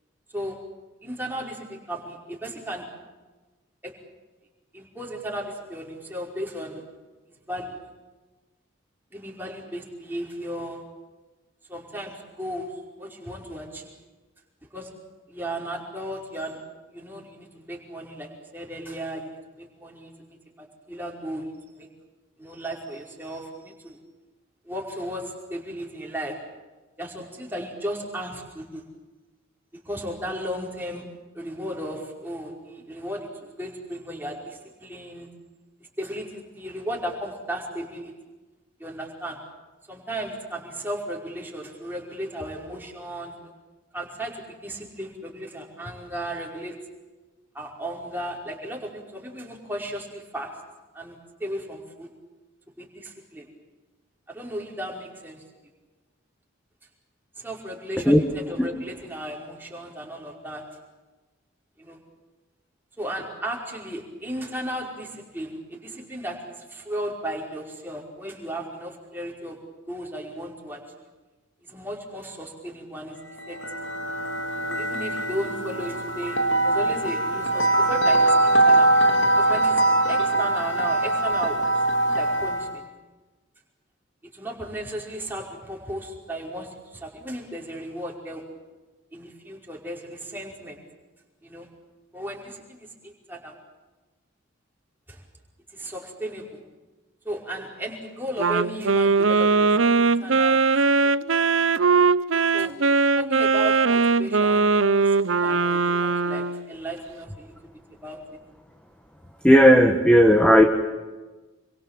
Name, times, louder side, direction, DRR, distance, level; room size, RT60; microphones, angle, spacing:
voice 1, 0.3-0.6 1.0-2.9 3.8-3.9 4.7-6.8 7.5-7.8 9.1-10.8 11.7-13.9 14.7-14.9 15.3-16.6 16.9-21.9 22.4-24.0 24.6-26.4 27.0-28.8 29.7-31.0 31.3-35.3 36.0-38.1 38.8-39.4 39.9-43.5 43.9-46.8 47.5-50.5 50.9-52.1 52.8-53.5 54.3-55.4 57.4-60.6 61.8-62.0 63.0-69.6 69.9-71.1 71.7-73.2 73.5-73.6 74.5-78.9 79.4-81.6 82.0-82.8 84.2-88.4 89.1-90.8 91.4-91.7 92.1-93.5 95.1-95.2 95.7-96.6 97.2-101.1 102.5-102.8 103.1-107.5 107.9-108.2, right 1 dB, 10° right, -1 dB, 5.2 m, -35 dB
sound 1, 73.3-82.8, right 2 dB, 65° left, 2.6 m, -22 dB
Wind instrument woodwind instrument, 98.4-106.7, right 4 dB, 75° right, 0.8 m, -20 dB
voice 2, 109.4-110.6, equal, 5° left, 4 dB, 1.4 m, -14 dB
28.0 x 24.0 x 7.6 m, 1.2 s
head